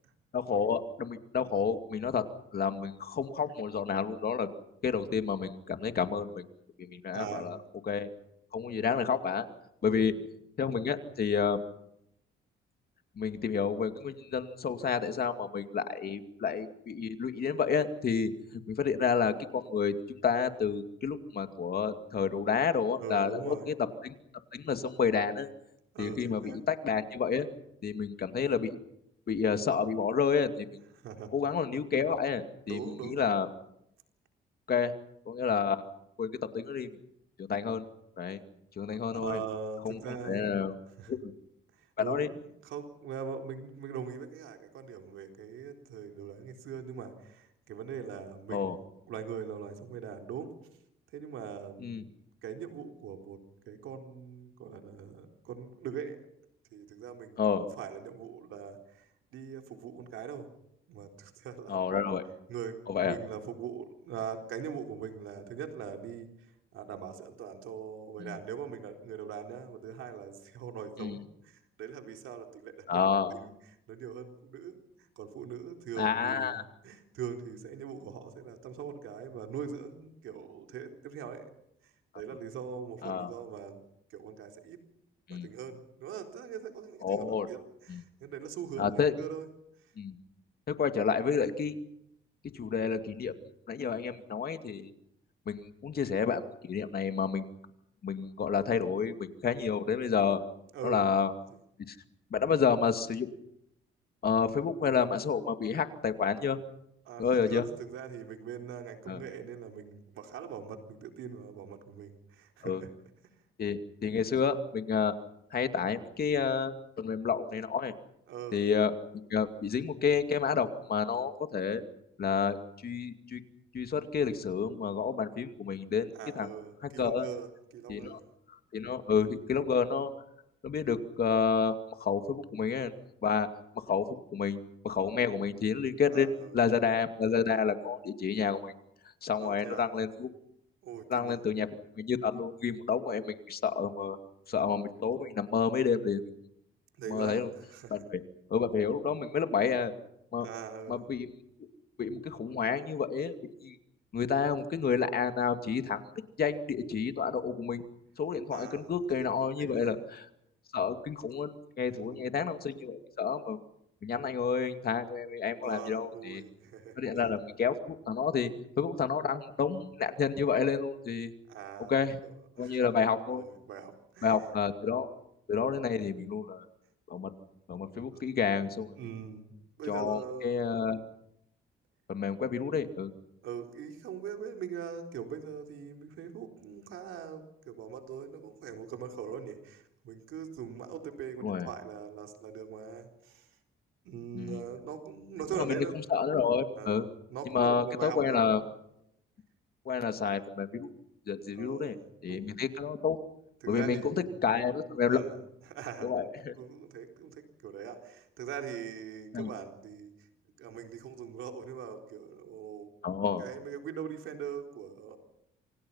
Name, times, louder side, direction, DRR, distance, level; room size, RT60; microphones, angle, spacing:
voice 1, 0.3-2.2 2.5-4.5 4.8-6.4 6.8-7.6 7.9-8.1 8.5-9.4 9.8-10.1 10.6-11.6 13.2-20.0 20.2-23.7 24.0-24.1 24.5-25.5 26.0-27.5 27.8-28.8 29.3-30.7 31.3-33.5 34.7-34.9 35.3-35.8 36.2-36.9 37.4-37.8 38.2-38.4 38.8-39.4 39.8-40.0 40.3-40.7 41.1-41.3 42.0-42.3 48.5-48.8 51.8-52.0 57.4-57.7 61.7-62.2 62.9-63.2 68.2-68.4 71.0-71.2 72.9-73.3 76.0-76.6 83.0-83.3 85.3-85.5 87.0-87.5 87.9-88.0 88.8-89.1 90.0-90.2 90.7-91.7 92.5-93.4 93.7-94.9 95.5-97.5 98.0-100.4 100.8-101.3 101.9-102.0 102.3-103.3 104.2-106.6 107.2-107.7 109.1-109.2 112.6-112.8 113.6-115.1 115.5-117.9 118.5-118.9 119.3-121.8 122.2-122.6 122.8-123.4 123.7-126.1 126.4-126.5 126.8-127.3 127.9-128.2 128.7-130.1 130.6-132.9 133.2-133.5 133.8-134.1 134.3-136.3 136.5-138.7 139.2-140.3 141.1-141.7 142.0-144.2 144.5-146.2 147.1-147.5 147.9-148.2 148.5-149.9 150.3-150.5 150.9-151.3 152.0-153.8 154.1-156.0 156.4-157.9 158.2-160.2 160.7-161.5 161.8-163.6 164.0-166.4 167.0-168.5 168.8-171.3 171.9-172.2 172.6-173.4 174.2-175.1 175.5-176.7 177.1-177.3 177.7-179.0 179.9-181.0 182.1-183.1 191.4-191.7 194.3-194.6 195.6-195.8 196.1-197.0 197.5-198.6 199.9-200.9 201.3-202.0 202.2-203.2 203.7-204.1 204.4-205.2 206.0-206.5 209.3-209.5 213.0-213.4, left 6 dB, 50° left, 8 dB, 2.5 m, -30 dB
voice 2, 7.1-7.5 9.8-10.2 23.0-23.7 25.9-26.6 31.0-31.6 32.7-33.2 38.9-40.6 41.0-41.2 41.8-48.8 49.1-50.5 51.1-53.4 53.7-56.2 56.7-60.5 60.9-62.0 62.5-62.8 63.0-66.3 66.7-73.5 73.9-81.4 81.8-83.8 84.1-84.8 85.3-89.5 100.7-101.0 107.1-112.9 118.3-118.7 126.1-128.2 136.1-136.6 139.4-139.8 140.8-141.4 147.0-147.4 147.7-147.9 150.4-151.0 158.5-158.9 159.6-160.0 161.9-162.2 165.6-167.3 171.5-171.9 172.2-172.9 173.3-174.3 177.9-178.0 179.0-180.6 183.4-193.5 194.0-196.0 196.8-197.0 197.3-198.6 201.5-202.5 203.6-204.4 205.0-205.4 205.7-206.1 206.6-210.1 210.6-212.9 213.4-215.2, right 7 dB, 85° right, 4 dB, 4.0 m, -42 dB
27.5 x 26.0 x 5.8 m, 0.76 s
cardioid pair, 90°, 20 cm